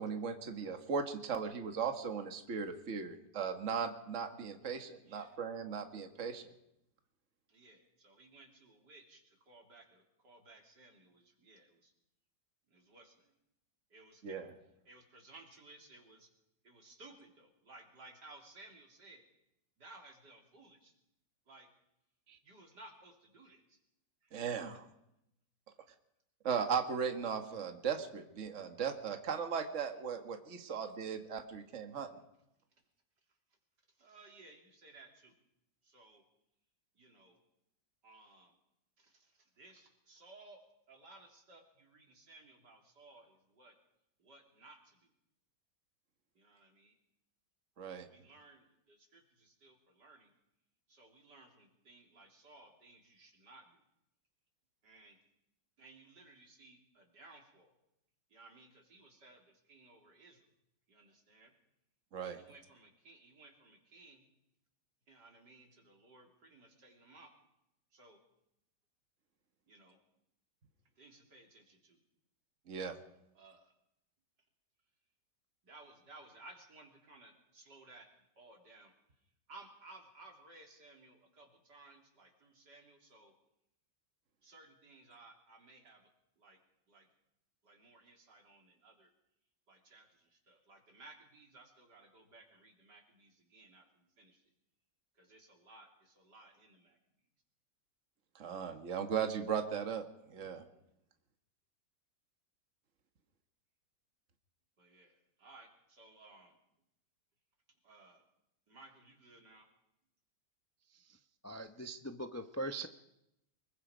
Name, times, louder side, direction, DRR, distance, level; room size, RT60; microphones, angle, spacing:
voice 1, 0.0-6.5 14.2-14.5 22.3-22.4 24.3-24.8 26.4-32.1 47.8-48.1 62.1-62.4 72.7-72.9 98.4-100.6, right 6 dB, 45° right, 6 dB, 1.8 m, -37 dB
voice 2, 7.5-11.9 12.7-13.1 13.9-14.4 14.9-16.3 16.6-19.2 19.8-20.9 21.5-21.7 22.4-23.6 30.7-30.8 34.0-35.3 35.9-36.2 37.0-37.4 38.0-38.5 39.6-40.6 40.9-43.7 44.2-44.9 46.4-46.9 48.0-50.3 50.9-53.6 54.8-55.2 55.8-57.7 58.3-59.4 59.7-60.4 60.9-61.5 62.2-64.2 65.1-67.3 67.9-68.2 69.7-70.0 71.0-72.0 73.4-73.6 75.7-78.1 78.4-78.9 79.5-83.3 84.4-86.0 86.4-86.6 86.9-87.1 87.6-89.1 89.7-90.0 90.5-93.8 94.2-94.4 95.2-97.0 104.8-105.1 105.4-106.5 107.8-108.2 108.7-109.7, right 2 dB, 70° right, 2 dB, 3.9 m, -58 dB
voice 3, 111.4-112.9, right 1 dB, 15° left, 7 dB, 0.5 m, -41 dB
24.5 x 22.0 x 5.2 m, 0.83 s
omnidirectional pair, 1.9 m